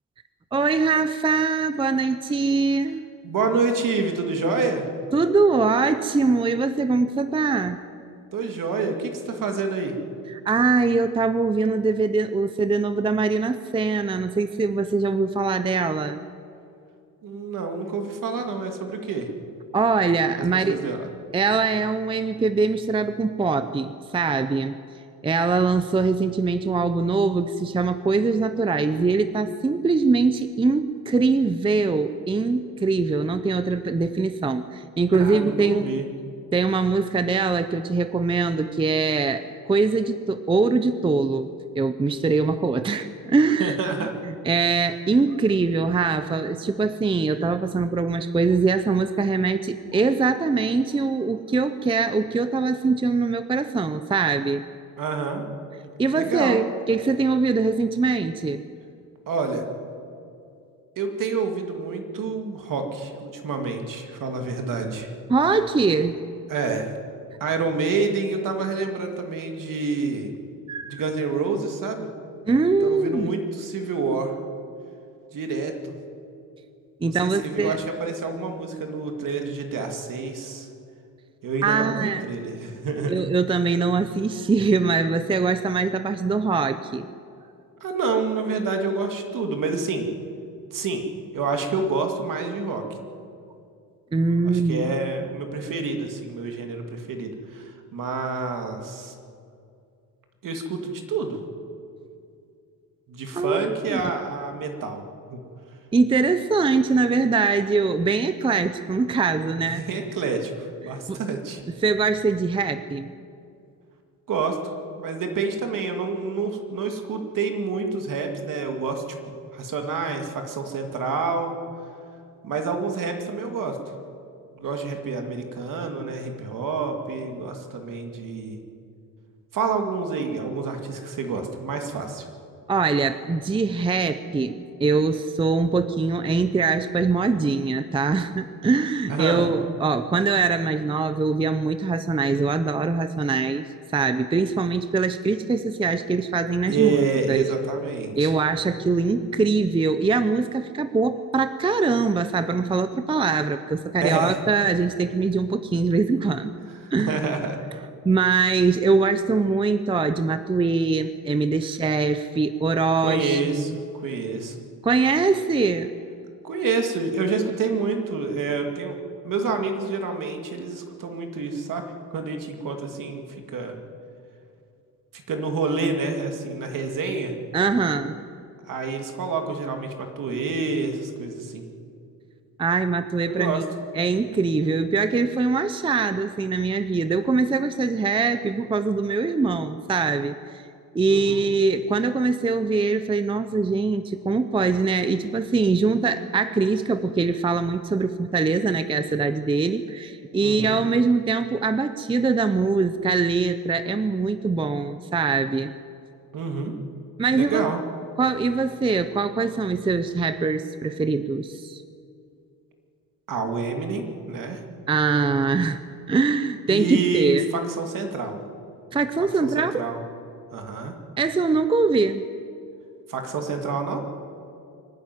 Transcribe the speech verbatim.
Oi, Rafa, boa noite. Boa noite, Ive. Tudo jóia? Tudo ótimo. E você, como que você tá? Tô jóia. O que que você tá fazendo aí? Ai, eu tava ouvindo o D V D, o C D novo da Marina Sena. Não sei se você já ouviu falar dela. Não, nunca ouvi falar não. É sobre o quê? Olha, a As músicas Mari... dela. ela é um M P B misturado com pop, sabe? Ela lançou recentemente um álbum novo que se chama Coisas Naturais e ele tá simplesmente incrível, incrível, não tem outra definição. Ah, Inclusive nunca tem, ouvi. tem uma música dela que eu te recomendo que é Coisa de To- Ouro de Tolo. Eu misturei uma com a outra. É incrível, Rafa. Tipo assim, eu tava passando por algumas coisas e essa música remete exatamente o, o que eu quero, o que eu tava sentindo no meu coração, sabe? Aham. E você, o Legal. que que você tem ouvido recentemente? Olha, eu tenho ouvido muito rock ultimamente, fala a verdade. Rock? É, Iron Maiden, eu tava relembrando também de, de Guns N' Roses, sabe? Tava ouvindo Hum. muito Civil War, direto. Não Então sei se você viu, acho que você. apareceu alguma música no trailer de G T A seis. Eu ainda não vi o Ah, trailer. eu, eu também não assisti, mas você gosta mais da parte do rock. Ah, não, na verdade eu gosto de tudo, mas assim, sim, eu acho que eu gosto mais de rock. Acho que Hum. é o meu preferido, assim, meu gênero preferido. Mas eu escuto de tudo, de funk a, a metal. Interessante, na verdade, o- bem eclético no caso, né? Bem eclético, bastante. Você gosta de rap? Gosto, mas depende também. Eu não, não, não escutei muitos raps, né? Eu gosto, tipo, Racionais, Facção Central, mas alguns raps também eu gosto. Gosto de rap americano, né? Hip hop, gosto também de. Fala alguns aí, alguns artistas que você gosta, mais fácil. Olha, de rap, eu sou um pouquinho, entre aspas, modinha, tá? Eu, Ah, ó, quando eu era mais nova, eu ouvia muito Racionais, eu adoro Racionais, sabe? Principalmente pelas críticas sociais que eles fazem nas é, músicas. Eu exatamente. acho aquilo incrível. E a música fica boa pra caramba, sabe? Pra não falar outra palavra, porque eu sou carioca, É. a gente tem que medir um pouquinho de vez em quando. Mas eu gosto muito, ó, de Matuê, M D Chef, Conheço, Orochi. conheço. Conhece? Conheço, eu já escutei muito. É, eu tenho, meus amigos geralmente eles escutam muito isso, sabe? Quando a gente encontra assim, fica, fica no rolê, né? Assim, na resenha. Aham. Aí eles colocam geralmente Matuê, essas coisas assim. Ai, Matuê Eu pra mim gosto. é incrível. E o pior é que ele foi um achado, assim, na minha vida. Eu comecei a gostar de rap por causa do meu irmão, sabe? Uhum. E quando eu comecei a ouvir ele, eu falei, nossa, gente, como pode, né? E tipo assim, junta a crítica, porque ele fala muito sobre Fortaleza, né, que é a cidade dele, e ao Uhum. mesmo tempo a batida da música, a letra é muito bom, sabe? Uhum. Mas e, vo- Legal. qual- e você? Qual- quais são os seus rappers preferidos? Ah, o Eminem, né? Ah, tem que E ter. Facção Central. Facção Facção Central? Central. Aham. Essa eu nunca ouvi. Facção Central não?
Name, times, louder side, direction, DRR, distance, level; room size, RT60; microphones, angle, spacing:
voice 1, 0.5-3.1 5.1-7.8 10.3-16.2 19.7-20.8 21.3-24.8 25.2-35.9 36.5-41.5 41.8-43.8 44.2-54.6 56.0-58.6 65.3-66.2 70.7-71.0 72.5-73.3 77.0-77.8 81.6-82.2 83.1-87.1 94.1-94.9 103.3-104.1 105.9-109.8 110.8-111.2 111.8-113.1 132.7-143.6 143.9-147.0 147.3-147.5 148.2-156.5 156.9-157.2 158.0-163.8 164.8-165.9 177.5-178.2 182.6-183.6 183.9-190.6 190.9-205.7 207.2-207.7 208.2-211.8 214.9-215.8 216.1-217.5 218.9-219.8 221.2-222.2, right 4 dB, 15° right, 11 dB, 0.5 m, -23 dB
voice 2, 3.2-4.9 8.3-10.0 17.2-19.3 20.4-21.0 35.1-36.1 43.6-44.1 55.0-55.4 56.1-56.6 59.3-59.6 61.0-65.1 66.5-66.9 67.4-70.3 70.9-72.1 72.8-74.3 75.3-75.9 77.2-80.7 81.4-83.1 87.8-90.1 90.7-91.1 91.3-92.8 94.4-99.1 100.4-101.4 103.1-105.0 105.3-105.4 109.6-111.6 114.3-119.0 119.5-121.6 122.4-123.8 124.6-128.6 129.5-132.2 139.1-139.5 146.7-148.3 154.0-154.4 156.8-157.6 163.0-164.6 166.4-169.0 169.2-171.8 172.1-173.7 175.3-177.3 178.7-181.7 183.3-183.6 191.1-191.5 200.4-200.8 206.3-206.7 207.3-207.8 213.3-214.6 216.7-218.4 219.4-220.0 220.5-220.9 223.1-224.0, right 4 dB, 60° right, 5 dB, 2.5 m, -27 dB
24.0 x 12.0 x 9.7 m, 2.4 s
cardioid pair, 155°, 36 cm